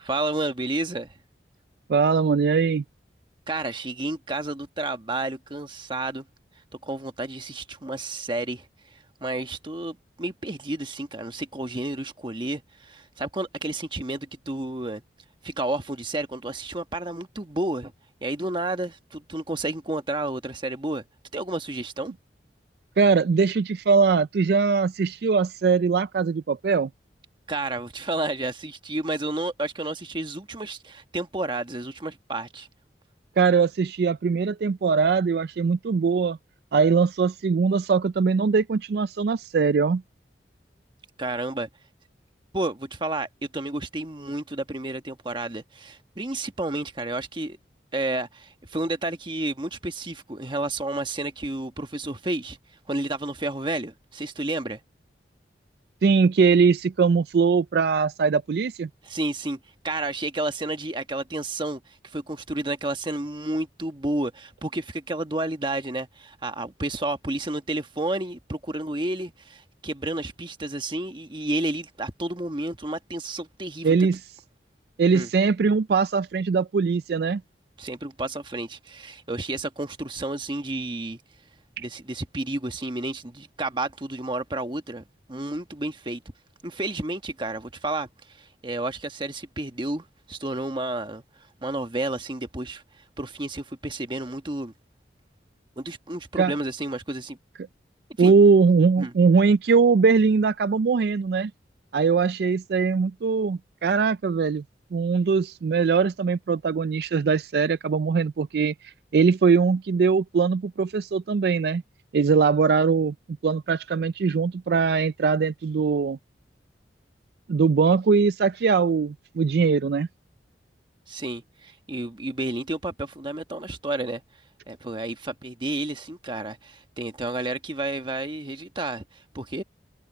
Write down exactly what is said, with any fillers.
Fala, mano, beleza? Fala, mano, e aí? Cara, cheguei em casa do trabalho, cansado. Tô com vontade de assistir uma série, mas tô meio perdido assim, cara. Não sei qual gênero escolher. Sabe quando aquele sentimento que tu eh, fica órfão de série quando tu assiste uma parada muito boa e aí do nada tu, tu não consegue encontrar outra série boa? Tu tem alguma sugestão? Cara, deixa eu te falar, tu já assistiu a série La Casa de Papel? Cara, vou te falar, já assisti, mas eu não, acho que eu não assisti as últimas temporadas, as últimas partes. Cara, eu assisti a primeira temporada e eu achei muito boa. Aí lançou a segunda, só que eu também não dei continuação na série, ó. Caramba. Pô, vou te falar, eu também gostei muito da primeira temporada. Principalmente, cara, eu acho que é, foi um detalhe que muito específico em relação a uma cena que o professor fez quando ele tava no ferro velho. Não sei se tu lembra. Sim, que ele se camuflou pra sair da polícia? Sim, sim. Cara, achei aquela cena de, aquela tensão que foi construída naquela cena muito boa, porque fica aquela dualidade, né? A, a- o pessoal, a polícia no telefone procurando ele, quebrando as pistas assim, e, e ele ali a todo momento, uma tensão terrível. Tanto- Eles, eles Hum. sempre um passo à frente da polícia, né? Sempre um passo à frente. Eu achei essa construção assim de desse, desse perigo assim iminente de acabar tudo de uma hora pra outra muito bem feito. Infelizmente, cara, vou te falar, é, eu acho que a série se perdeu, se tornou uma uma novela assim depois pro fim assim eu fui percebendo muito muitos uns Ca- problemas assim, umas coisas assim. Enfim, O, um, hum, um ruim é que o Berlim ainda acaba morrendo, né? Aí eu achei isso aí muito. Caraca, velho. Um dos melhores também protagonistas da série acaba morrendo, porque ele foi um que deu o plano pro professor também, né? Eles elaboraram um plano praticamente junto para entrar dentro do, do banco e saquear o, o dinheiro, né? sim. E, o- e o Berlim tem um papel fundamental na história, né? É, pô, aí pra perder ele assim, cara, tem, tem uma galera que vai vai rejeitar, porque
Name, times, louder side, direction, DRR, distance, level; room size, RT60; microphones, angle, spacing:
voice 1, 0.0-1.1 3.5-6.2 6.8-8.7 8.9-15.0 15.4-17.9 18.2-21.0 21.3-22.1 27.5-32.7 41.2-41.7 42.5-47.6 47.9-52.6 52.9-54.8 59.0-59.6 59.8-73.9 75.1-75.3 77.8-81.2 81.8-86.2 86.6-91.2 91.6-92.8 93.2-94.7 95.8-97.4 98.2-98.3 99.0-99.1 121.1-124.2 124.7-129.6, right 2 dB, 25° right, 1.2 m, -31 dB
voice 2, 1.9-2.8 23.0-26.9 33.4-36.4 36.7-40.0 56.0-58.9 73.8-74.2 75.0-77.4 96.4-96.5 98.2-101.5 101.9-104.6 104.9-111.8 112.1-113.1 113.4-116.2 117.5-120.1, right 5 dB, 60° right, 0.4 m, -21 dB
open air
head